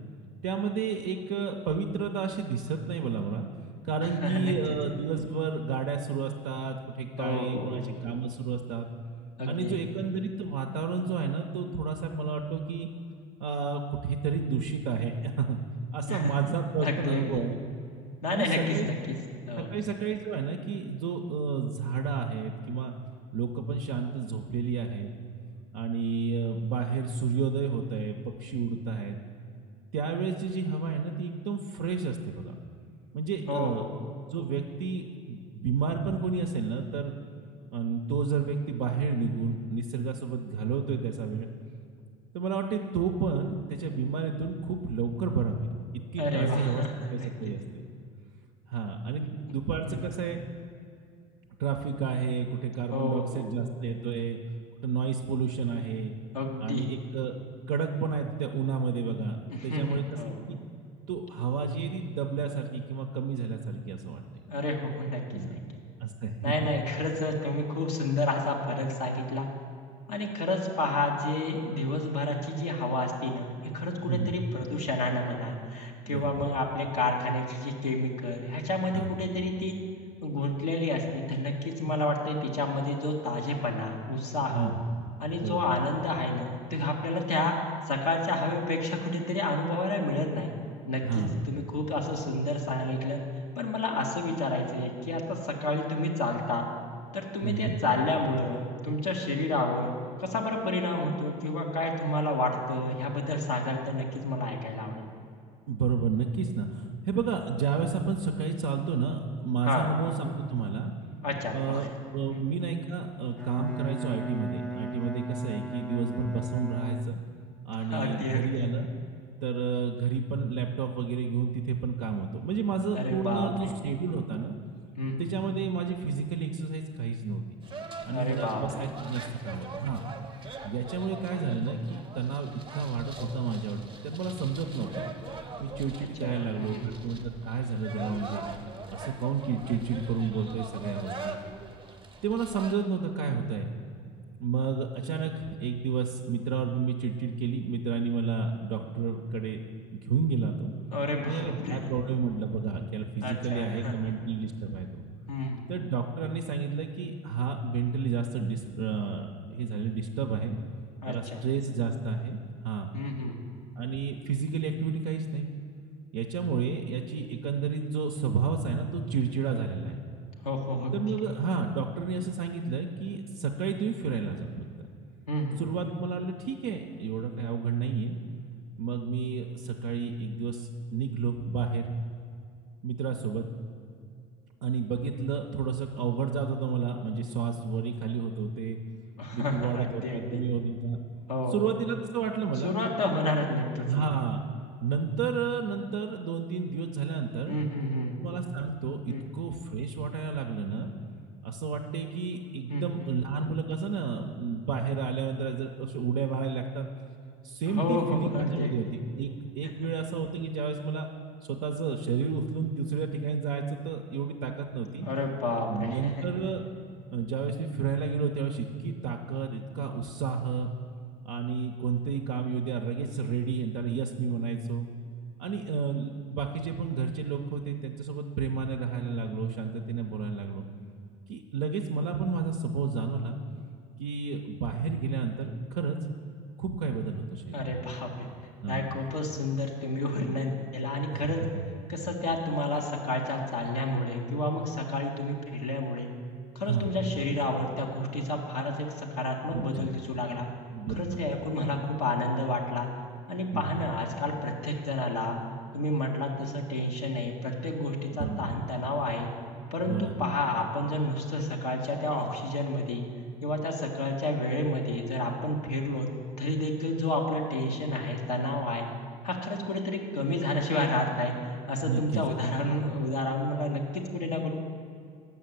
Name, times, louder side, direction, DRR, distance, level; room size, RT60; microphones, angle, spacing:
voice 1, 0.4-3.5 3.8-8.9 9.4-12.9 13.4-15.6 15.9-17.6 18.3-18.9 19.6-22.9 23.3-25.1 25.7-29.2 29.9-32.5 33.1-33.9 34.3-37.1 37.7-41.5 42.3-46.8 47.1-47.6 48.7-50.4 51.6-54.4 54.8-56.2 56.6-57.4 57.7-60.1 60.5-60.6 61.1-64.2 65.3-65.6 66.0-66.5 74.1-74.4 76.1-76.4 78.9-79.2 84.5-85.1 85.4-85.7 91.0-91.5 97.4-97.8 105.7-110.9 111.5-117.2 117.6-118.9 119.4-124.6 125.2-127.4 128.0-130.0 130.6-135.1 135.6-138.5 138.9-141.4 142.2-143.7 144.4-149.6 150.0-150.7 151.2-155.0 155.7-160.6 161.0-162.4 162.6-162.9 163.8-165.5 166.1-170.0 170.9-174.9 175.6-178.2 178.8-181.9 182.8-183.5 184.6-188.8 189.3-191.0 191.5-192.8 193.9-194.4 194.8-197.6 198.2-200.9 201.4-206.9 207.4-211.1 211.5-215.1 215.7-216.6 217.1-220.7 221.2-224.9 225.4-230.7 231.3-233.4 234.0-236.0 236.6-238.0 238.6-238.9 241.1-241.5 246.7-247.0 249.5-249.9 250.7-251.2 253.5-253.6 258.1-258.6 259.8-260.2 271.8-272.2, right 6 dB, 70° right, 3 dB, 0.5 m, -31 dB
voice 2, 4.0-4.5 7.2-8.0 9.4-9.8 16.1-16.3 16.8-17.4 18.2-19.2 19.5-19.7 33.5-33.9 46.2-46.9 47.2-47.5 49.8-50.0 52.9-53.5 56.3-56.8 59.5-60.4 64.5-65.6 66.4-69.5 70.1-79.7 80.2-84.7 85.2-87.5 87.9-90.5 90.9-93.2 93.6-96.7 97.1-99.9 100.2-105.1 109.6-109.9 111.2-111.9 112.3-112.4 117.9-118.7 122.9-123.7 125.0-125.3 128.1-128.8 136.2-137.0 150.9-151.9 153.2-153.9 155.3-155.7 161.0-161.4 162.9-163.4 170.4-171.0 175.3-175.6 189.2-190.4 191.3-191.6 192.6-194.1 197.5-198.2 199.1-199.2 202.7-203.1 207.7-208.7 209.8-209.9 215.0-216.2 237.5-238.3 238.7-241.4 241.9-246.1 246.5-250.5 251.0-252.9 253.3-255.4 255.7-259.3 259.7-263.0 263.4-266.1 266.4-268.9 269.2-274.5, left 2 dB, 90° left, 0 dB, 0.6 m, -30 dB
Bowed string instrument, 113.3-117.6, right 1 dB, 5° left, 0.4 m, -37 dB
sound 1, 127.6-142.7, right 4 dB, 25° right, 0.7 m, -43 dB
6.9 x 5.8 x 6.4 m, 2.3 s
hypercardioid pair, 60°, 20 cm